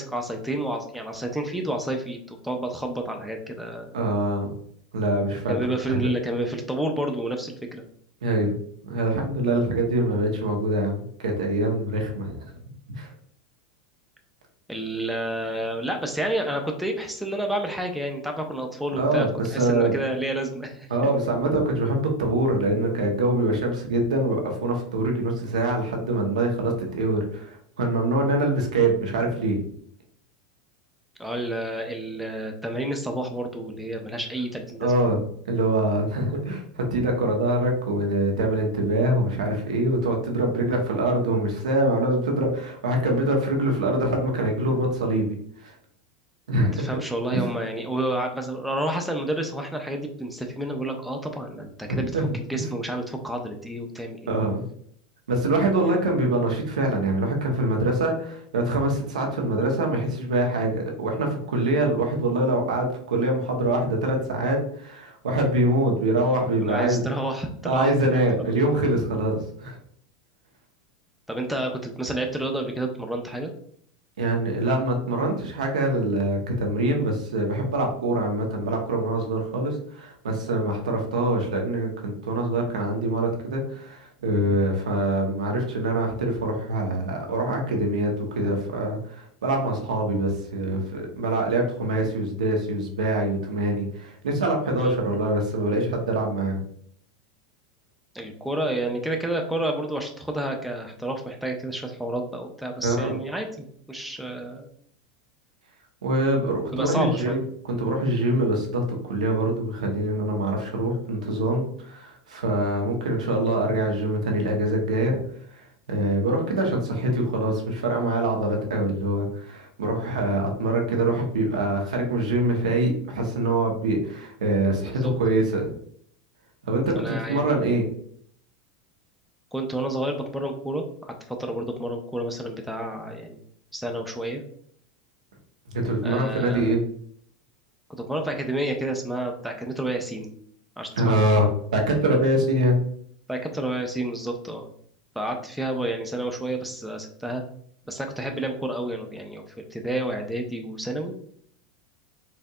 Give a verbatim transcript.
عصايتين وعص... يعني عصايتين في ايد وعصايه في ايد، وبتقعد بقى تخبط على حاجات كده. آه لا مش كان بيبقى في فاكر. ال... كان بيبقى في الطابور برضو نفس الفكره. ايوه، الحمد لله الحاجات دي ما بقتش موجودة يا عم، كانت أيام رخمة. ال... لا بس يعني انا كنت ايه بحس ان انا بعمل حاجه، يعني انت عارف بقى كنا اطفال وبتاع، اه فكنت بس بحس ان انا انا كده ليا لازمه. اه بس عامة ما كنتش بحب الطابور، لأن كان الجو بيبقى شمس جدا، ووقفونا في الطابور يجي نص ساعة لحد ما المية خلاص تتقور. كان ممنوع إن أنا ألبس كاب، مش عارف ليه. اه ال... ال- التمارين الصباح برضو اللي هي ملهاش اي تلاتين لازمه. اه اللي هو حط ايدك ورا ظهرك وتعمل انتباه ومش عارف ايه، وتقعد تضرب رجلك في الأرض ومش سامع، وناس بتضرب. واحد كان بيضرب في رجله في الأرض لحد ما كان هيجيله رباط صليبي. ما تفهمش والله هم يعني و- بس اروح اسال المدرس، هو احنا الحاجات دي بنستفيد منها؟ بيقول لك اه طبعا، انت كده بتفك الجسم ومش عارف تفك عضله ايه وبتعمل ايه. اه بس الواحد والله كان بيبقى نشيط فعلا، يعني الواحد كان في المدرسة يقعد خمس ست ساعات في المدرسة ما يحسش بأي حاجة، واحنا في الكلية الواحد والله لو قعد في الكلية محاضرة واحدة ثلاث ساعات، واحد بيموت بيروح بيبقى عايز عايز. تروح اه تروح عايز تنام انام، خلاص. اليوم خلص خلاص. طب انت كنت مثلا لعبت رياضه قبل كده، اتمرنت حاجه؟ يعني لا ما اتمرنتش حاجة لل- كتمرين، بس بحب ألعب كورة عامة، بلعب كورة من وأنا صغير خالص. بس ما احترفتهاش لأن كنت وأنا صغير كان عندي مرض كده. آه، فمعرفتش إن أنا أحترف وأروح أروح أكاديميات وكده، فبلعب مع أصحابي بس. آه، ف- بلعب لعبت خماسي وسداسي وسباعي وتماني. نفسي ألعب حداشر ال- والله، بس ما بلاقيش حد ألعب معاه. الكوره يعني كده كده الكوره برضو عشان تاخدها كاحتراف محتاجه كده شويه حوارات بقى وبتاع، بس اه يعني عادي مش وكنت بتبقى بروح صعبه الجيم شويه. كنت بروح الجيم بس ضغط الكلية برضو بيخليني إن أنا معرفش أروح بانتظام. فممكن ان شاء الله ارجع الجيم تاني الاجازه الجايه. أه بروح كده عشان صحتي وخلاص، مش فارقه معايا العضلات قوي، اللي هو بروح آه، اتمرن كده، الواحد بيبقى خارج من الجيم فايق، حاسس ان هو بي أه صحته بالظبط. كويسه. طب انت كنت انا بتتمرن يعني ايه؟ كنت وانا صغير بتمرن كوره، قعدت فتره برضو اتمرن كوره مثلا بتاع يعني سنه وشويه. كنت بتتمرن في نادي آه ايه؟ كنت بتمرن في اكاديميه كده اسمها بتاع اكاديميه ربيع ياسين، عشان تسمع عنها. اه بتاع كابتن ربيع ياسين يعني. بتاع كابتن ربيع ياسين بالظبط اه. فقعدت فيها بقى يعني سنه وشويه بس سبتها. بس انا كنت احب لعب كوره قوي يعني، يعني في ابتدائي واعدادي وثانوي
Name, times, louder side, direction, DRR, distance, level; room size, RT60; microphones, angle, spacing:
voice 1, 0.0-4.0 5.5-7.8 14.7-20.9 31.2-35.0 46.7-54.4 55.9-56.0 66.6-68.5 71.3-73.5 94.8-95.0 98.1-104.7 106.7-107.4 124.8-125.1 126.9-127.7 129.5-133.4 133.7-134.4 136.0-136.8 138.0-140.3 140.8-141.4 143.3-144.7 145.2-147.4 147.9-151.1, right 1 dB, ahead, 2 dB, 0.6 m, -30 dB
voice 2, 3.9-4.5 4.9-5.5 5.9-6.1 8.2-8.5 8.8-12.4 12.9-13.1 19.0-19.3 19.6-19.9 20.9-29.6 34.8-35.2 35.4-45.3 45.6-45.7 46.5-46.9 47.3-47.5 52.0-52.6 54.3-54.6 55.3-67.0 67.7-69.8 74.2-96.6 102.8-103.1 106.0-115.2 115.6-125.7 126.7-127.9 135.7-136.8 141.0-142.8, right 1 dB, 85° right, 2 dB, 0.8 m, -24 dB
4.3 x 2.6 x 2.3 m, 0.63 s
hypercardioid pair, 95°, 4 cm